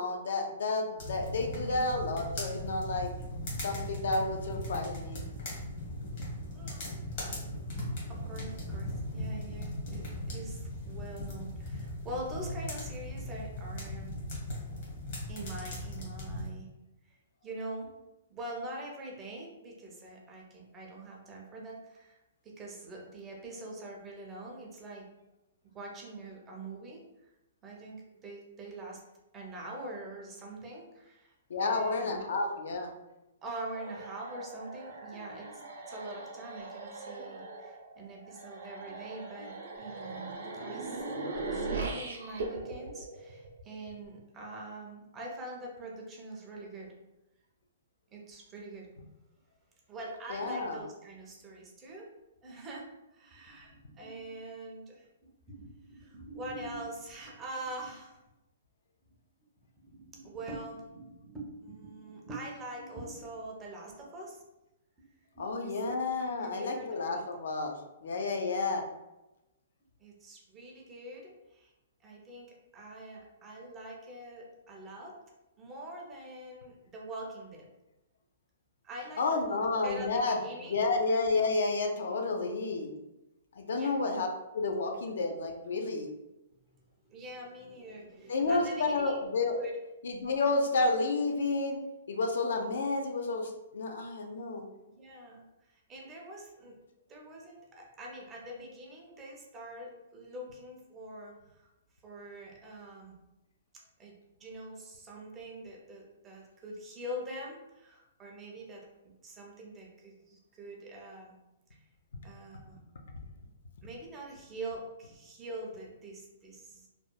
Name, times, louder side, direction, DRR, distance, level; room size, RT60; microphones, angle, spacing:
voice 1, 0.0-3.1 3.6-5.2 31.5-32.9 50.3-50.8 65.4-67.8 68.0-68.9 79.2-82.9 83.5-86.1 88.3-89.6 90.0-91.8 92.1-94.7, left 3 dB, 75° left, 3 dB, 0.4 m, -31 dB
sound 1, 1.0-16.5, left 1 dB, 45° left, 0.9 m, -38 dB
voice 2, 1.5-1.9 6.5-6.9 7.8-14.2 15.3-16.7 17.0-17.9 18.3-22.2 22.4-25.0 25.7-27.0 27.6-28.0 28.2-29.0 29.3-31.3 31.6-32.2 33.4-35.6 35.9-40.4 40.6-41.0 41.5-46.9 48.1-48.9 49.9-52.1 52.4-52.9 53.1-58.2 59.8-64.4 65.0-65.1 65.3-65.7 66.4-67.2 68.2-68.7 70.0-71.7 72.0-75.2 75.6-77.7 78.8-80.9 83.7-83.9 86.7-86.8 87.1-89.2 89.6-89.8 94.9-96.8 97.1-101.6 102.0-103.1 104.0-104.1 104.4-111.4 111.7-111.8 112.2-112.8 113.8-116.9, right 1 dB, 15° right, -2 dB, 0.4 m, -44 dB
sound 2, 33.6-43.9, right 3 dB, 75° right, 0.5 m, -40 dB
2.8 x 2.0 x 2.2 m, 0.97 s
hypercardioid pair, 165°, 0 cm